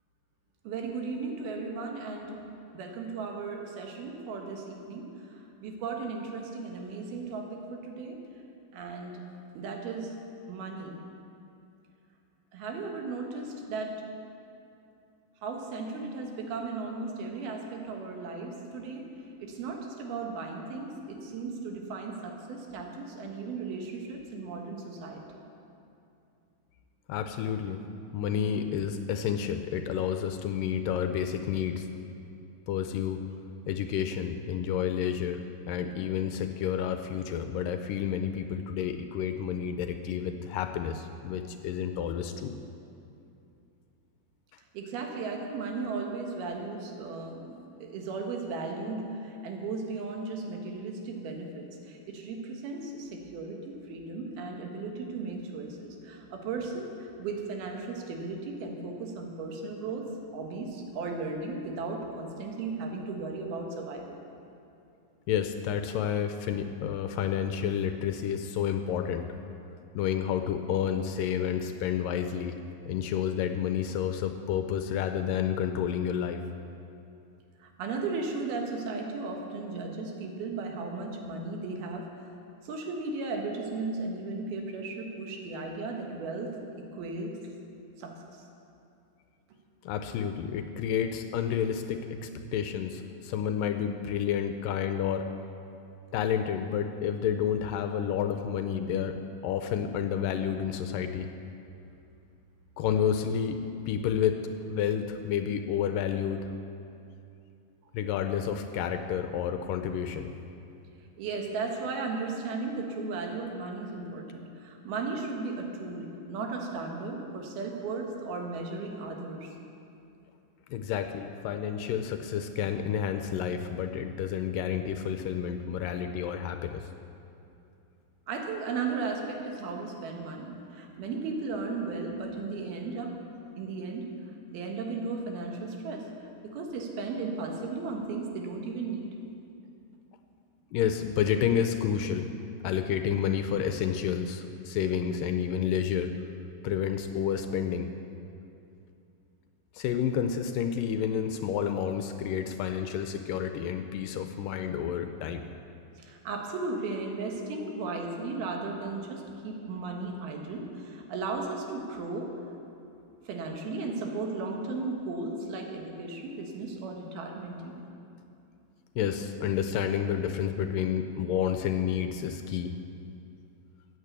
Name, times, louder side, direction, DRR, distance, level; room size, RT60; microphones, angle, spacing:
voice 1, 0.6-2.3 2.7-5.1 5.3-8.2 8.7-9.2 9.5-10.1 10.5-11.0 12.5-14.0 15.4-19.0 19.4-25.2 44.7-60.0 60.3-64.2 77.6-82.1 82.6-86.5 86.9-87.4 88.0-88.5 111.2-119.5 128.3-133.1 133.6-134.1 134.5-139.1 156.0-162.4 163.3-167.9, right 3 dB, 85° right, 2 dB, 3.4 m, -36 dB
voice 2, 27.1-27.8 28.1-31.9 32.7-33.2 33.7-35.4 35.7-42.5 65.3-69.3 70.0-72.6 72.9-76.4 89.9-95.2 96.1-99.2 99.4-101.3 102.8-104.4 104.7-106.5 107.9-110.3 120.7-126.8 140.7-142.3 142.6-146.1 146.6-147.9 149.8-155.4 169.0-172.7, left 8 dB, 80° left, 7 dB, 2.1 m, -30 dB
14.0 x 8.8 x 8.2 m, 2.7 s
omnidirectional pair, 4.3 m